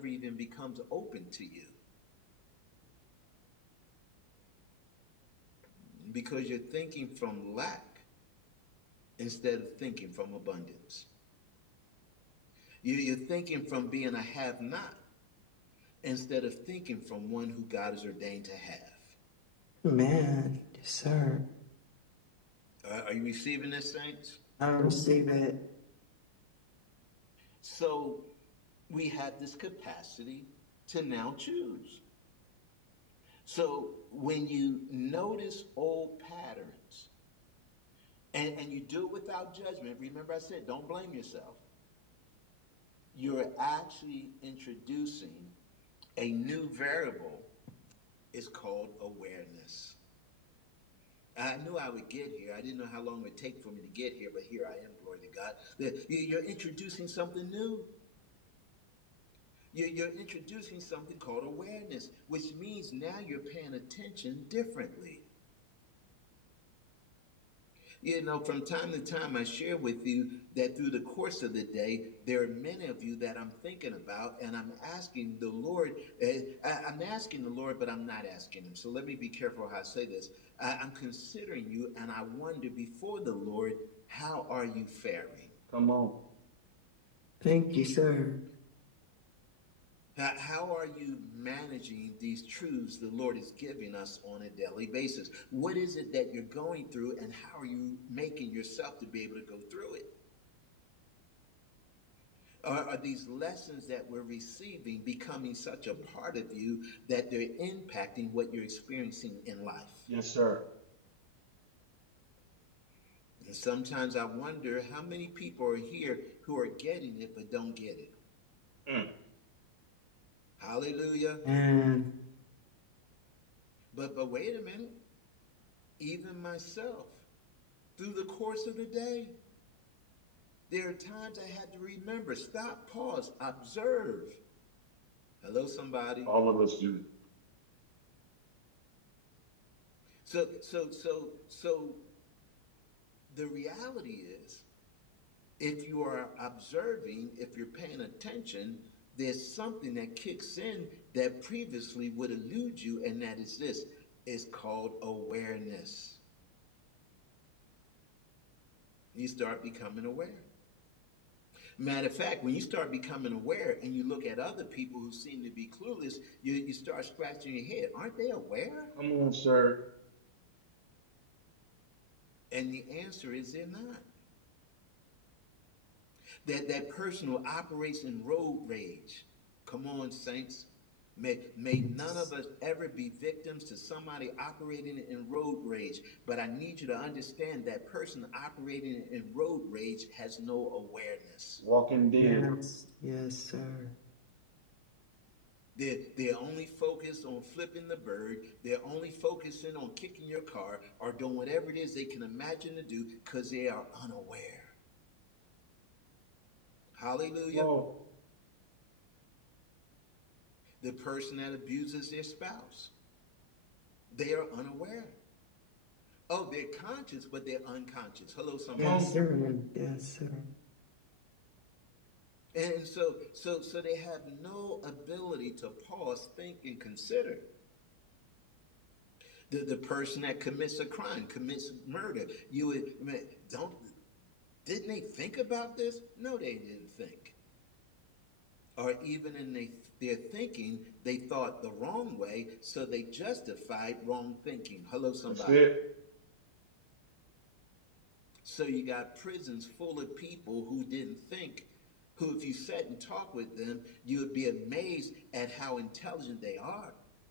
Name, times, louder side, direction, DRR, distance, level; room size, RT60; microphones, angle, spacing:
voice 1, 0.0-1.7 5.9-7.8 9.2-11.0 12.6-14.9 16.0-19.1 22.8-24.4 27.6-28.1 28.9-30.5 30.9-32.0 33.3-37.1 38.3-41.5 43.1-45.5 46.2-47.4 48.3-49.9 51.4-57.8 59.7-65.2 67.8-83.8 84.1-85.5 90.2-100.0 102.6-110.1 113.4-116.2 116.4-118.1 120.6-121.4 123.9-124.9 126.0-127.1 128.0-129.3 130.7-134.4 135.4-136.3 140.3-141.9 143.3-144.6 145.6-148.8 149.1-156.2 159.1-160.4 161.5-168.9 172.5-174.0 176.2-179.2 179.7-180.6 181.2-191.6 195.8-204.7 206.9-207.7 210.8-212.9 214.1-215.1 216.3-219.0 222.5-227.4 229.2-233.9 234.7-237.1 238.8-239.7 240.0-245.6 248.4-251.5 252.2-256.9, left 7 dB, 45° left, 5 dB, 2.1 m, -38 dB
voice 2, 19.8-20.5 20.8-21.4 24.6-25.5 87.4-88.4 121.5-122.1 181.7-181.9 192.2-192.6 193.0-193.9 218.8-220.4, left 6 dB, 65° left, 4 dB, 2.2 m, -29 dB
voice 3, 85.7-86.1 110.1-110.6 118.9-119.1 136.3-137.0 169.0-169.8 191.6-192.5 207.5-207.9 218.8-219.1 245.5-245.8, right 3 dB, 25° right, 9 dB, 1.0 m, -27 dB
21.0 x 20.5 x 9.3 m, 0.75 s
omnidirectional pair, 2.3 m